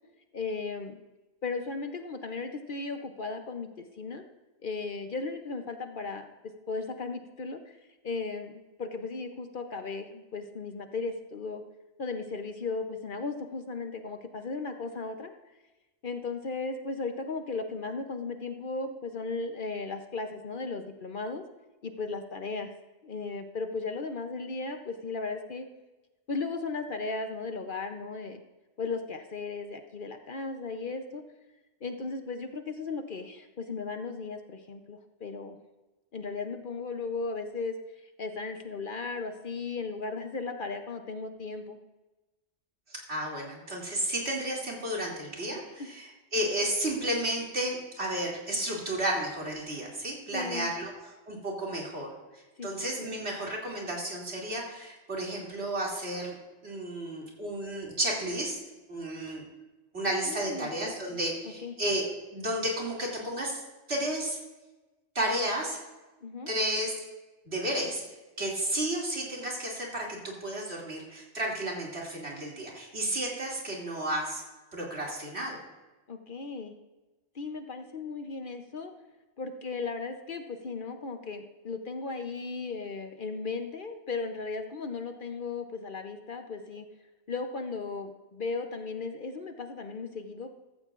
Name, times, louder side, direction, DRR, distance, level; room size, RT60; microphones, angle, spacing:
voice 1, 0.3-1.0 1.4-4.2 4.6-6.2 6.7-7.8 8.0-11.6 12.0-15.3 16.0-21.4 21.8-22.7 23.0-25.7 26.3-28.4 28.8-31.2 31.8-35.6 36.1-41.8 45.8-45.9 50.3-50.7 52.6-52.7 53.0-53.1 60.2-60.7 61.6-61.7 66.2-66.5 76.1-76.7 77.3-78.9 79.4-86.9 87.3-90.6, left 4 dB, 50° left, 6 dB, 0.8 m, -36 dB
voice 2, 42.9-56.3 56.6-58.6 58.9-59.5 59.9-62.1 62.3-63.6 63.9-64.4 65.1-65.8 66.5-66.9 67.4-68.0 68.4-74.4 74.7-75.6, right 1 dB, 65° right, -3 dB, 2.8 m, -32 dB
15.0 x 13.5 x 2.5 m, 1.1 s
omnidirectional pair, 1.2 m